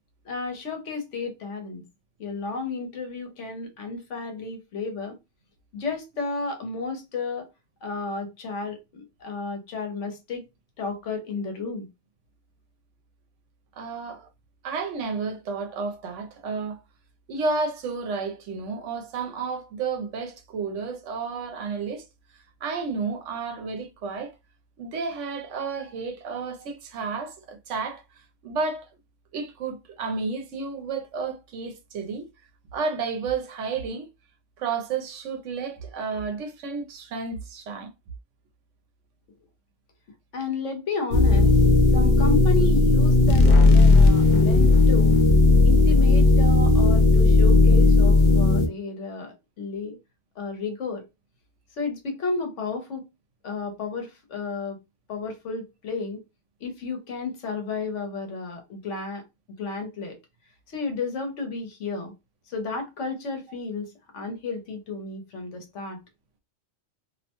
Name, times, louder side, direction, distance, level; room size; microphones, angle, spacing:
voice 1, 0.2-1.8 2.2-5.2 5.7-7.5 7.8-10.4 10.8-11.9 40.3-41.6 41.9-45.2 45.6-50.0 50.4-51.0 51.8-53.1 53.4-54.8 55.1-56.2 56.6-59.2 59.6-60.2 60.7-62.1 62.5-66.0, left 4 dB, 75° left, 1.2 m, -32 dB
voice 2, 13.8-14.3 14.6-16.8 17.3-22.0 22.6-24.3 24.8-28.0 28.4-28.9 29.3-32.3 32.7-34.1 34.6-37.9, right 4 dB, 75° right, 1.0 m, -31 dB
sound 1, 41.1-48.7, left 3 dB, 60° left, 0.5 m, -16 dB
2.7 x 2.1 x 2.9 m
omnidirectional pair, 1.3 m